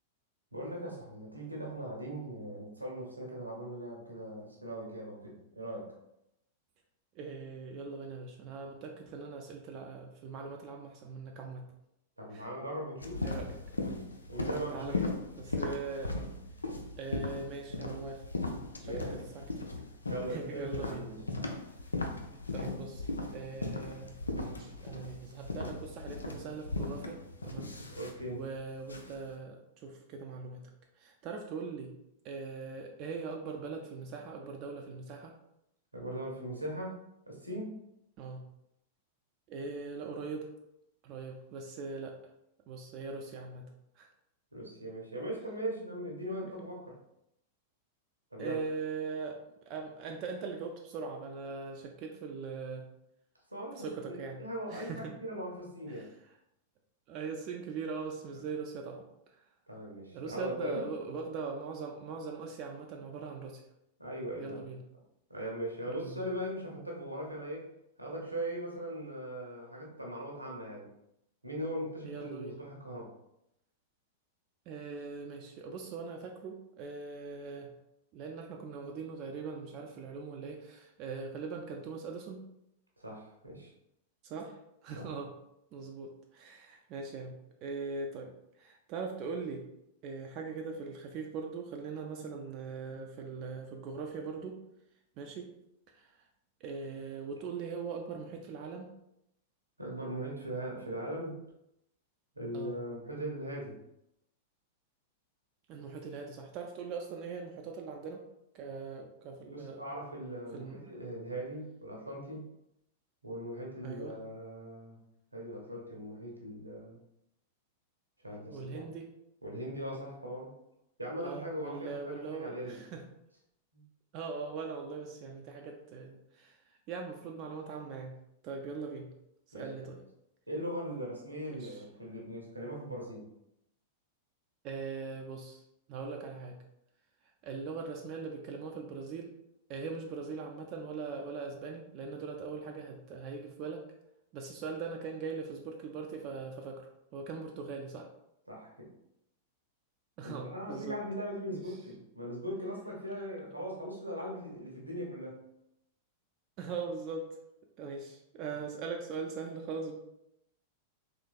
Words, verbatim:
بقول لك يا صاحبي، ما تيجي كده احنا قاعدين نتسلى نفسنا كده، نلعبوا لنا لعبة كده أسئلة وإجابة وكده، إيه رأيك؟ إيه، يلا بينا يا باشا. انا متأكد ان انا اسئلة الع- في المعلومات العامة احسن منك عامة. طب تعالى نجرب ونشوف. ايه رأيك؟ وأنت بقى تعالى نشوف. نجرب. بس إيه إيه ماشي، انا موافق. شكلك هتدفع كتير. يلا نبتدي. يلا بينا. طيب بص، إيه انا جاهز. هبدأ لك. بص، حاجات كده سهلة في الجغرافيا. تمام. و... أوكي. وانت تشوف كده معلوماتك. تعرف تقول لي إيه إيه هي اكبر بلد في المساحة، اكبر دولة في المساحة؟ أكبر دولة في المساحة الصين. اه. إيه، لا، قريبة. قريبة بس لا. بص، هي روسيا عامة. روسيا ماشي يا ماشي. طب ماشي، طب اديني وقت طب أفكر. طب يلا. إيه، أم- انت انت اللي جاوبت بسرعة. انا شكيت في ال- في صعب. ثقتك في يعني. حاجة أي حاجة كده معروفة الصين يعني. هي الصين كبيرة اه، بس مش زي روسيا طبعا. طب ماشي، روسيا أول واخدة سؤال. واخدة معظم معظم آسيا عامة عبارة عن روسيا. أيوه أيوه يلا فاهم. بينا. أيوه ماشي. أنا بص، يلا السؤال بقى إيه، مش هحطك في جغرافيا، أنا إيه هاخدك شوية إيه مثلا آه، حاجات معلومات عامة يعني. مين هو مكتشف يلا بينا. المصباح الكهربائي؟ إيه ماشي. بص، هو انا فاكره إيه، لان احنا كنا واخدينه تقريبا، مش عارف في العلوم ولا ايه. إيه، غالبا كان توماس اديسون. صح ماشي. صح. صح. اه، مظبوط. ماشي يا عم. إيه طيب، تعرف تقول لي إيه حاجة كده في الخفيف برضو؟ خلينا مثلا آه، في ال- في الجغرافيا برضو. ماشي. إيه، وتقول لي هو أكبر محيط في العالم؟ أكبر محيط في الع- في العالم اه، المحيط الهادي. المحيط الهادي صح. تعرف تقول لي أصلا إيه هي المحيطات اللي عندنا؟ ك ك في بص، ال... أعرف في المحيط الم... الهادي والأطلنطي، والمحيط ال- أيوه، الهادي والأطلنطي والمحيط ال- مش عارف ده الصراحة. والهندي. والهندي بقى صح طبعا. يا عم أنا في حاجة اه، جغرافيا وال... حرفيا واللي فيها هو إعجازي. اه اه، وأنا والله، بس يعني دي حاجات آه، يعني المفروض معلومات عامة يعني. طيب يلا بينا. اسألني ماشي. طيب. إيه اللغة الرسمية اللي ماشي. اللي بنتكلمها في البرازيل؟ آه بص، هقول لك على حاجة. اللغة الرسمية اللي بيتكلموها في البرازيل آه، هي مش برازيل عامة، ولا ولا اسباني، لان دولت اول حاجة هت... هيجي في بالك. بس السؤال ده انا كان جاي لي في سبورك البارتي ف... ففاكره هو كان برتغالي صح. صح كده. انت اه اه تيجي عند بالظبط. اللعبة دي من سبوركل، ما السبوركل أصلك فيها خلاص حافظ الألعاب اللي اللي في الدنيا كلها. اه بالظبط. ماشي. آه، اسألك سؤال سهل خالص.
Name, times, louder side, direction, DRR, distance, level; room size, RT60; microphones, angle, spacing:
voice 1, 0.5-5.9 12.2-13.3 14.3-15.1 18.8-19.2 20.1-21.2 27.9-28.4 35.9-37.0 37.3-37.8 44.5-47.0 48.3-48.6 53.5-56.1 59.7-60.9 64.0-64.7 65.3-67.7 68.0-70.9 71.4-73.1 83.0-83.7 84.9-85.1 99.8-101.4 102.3-103.7 109.5-112.5 113.2-115.0 115.3-117.0 118.2-118.8 119.4-120.5 121.0-122.8 123.7-123.8 129.5-129.9 130.5-133.2 148.5-148.9 150.2-155.4, right 1 dB, 85° right, -2 dB, 0.9 m, -39 dB
voice 2, 7.2-11.6 12.3-12.4 13.2-13.5 14.7-15.0 15.4-16.1 17.0-18.2 18.8-19.2 19.6-19.7 20.3-21.0 22.5-23.1 23.3-28.0 28.3-30.6 31.0-31.9 32.2-35.3 38.2-38.4 39.5-40.5 41.0-42.2 42.7-43.7 44.0-44.1 48.4-49.4 49.7-52.9 53.8-54.4 54.7-55.1 55.9-56.1 57.1-59.1 60.1-63.6 64.4-64.8 65.9-66.2 72.0-72.6 74.7-77.7 78.1-82.4 84.2-85.3 85.7-89.6 90.0-94.6 95.2-95.5 96.0-96.1 96.6-98.9 102.5-102.8 105.7-108.2 108.5-109.8 110.5-110.9 113.8-114.2 118.5-119.1 121.2-123.0 124.1-126.6 126.9-128.2 128.4-129.1 129.5-130.0 131.5-131.8 134.6-135.6 135.9-136.6 137.4-139.3 139.7-143.8 144.3-148.1 150.2-151.0 151.5-151.6 156.6-157.3 157.8-160.0, right 4 dB, 40° right, 2 dB, 0.4 m, -41 dB
sound 1, 13.0-29.3, left 2 dB, 80° left, 0.4 m, -38 dB
3.7 x 3.0 x 2.4 m, 0.83 s
figure-of-eight pair, 95°, 0 cm